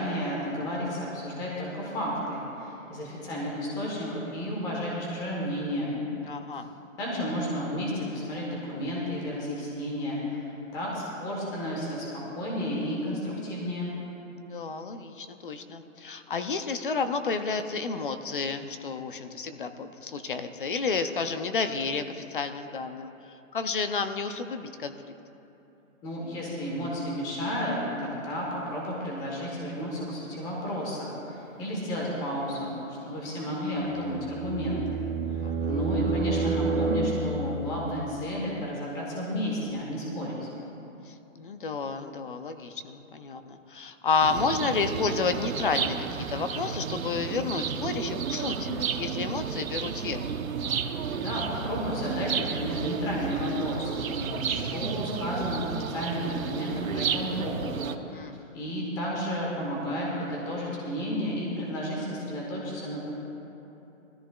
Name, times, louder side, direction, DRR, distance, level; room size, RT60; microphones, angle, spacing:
voice 1, 0.0-5.9 7.0-10.4 10.7-13.9 26.0-35.0 35.3-35.4 35.7-40.5 51.2-58.2 58.5-63.2, equal, 10° left, -4 dB, 1.2 m, -32 dB
voice 2, 6.2-6.7 14.4-25.1 35.4-35.8 41.1-50.4 58.1-58.4, left 4 dB, 40° left, 9 dB, 0.6 m, -31 dB
sound 1, 33.8-37.7, right 4 dB, 60° right, 1.2 m, -29 dB
sound 2, 44.2-58.0, right 6 dB, 90° right, 0.9 m, -32 dB
19.5 x 13.5 x 2.3 m, 3.0 s
hypercardioid pair, 165°, 40 cm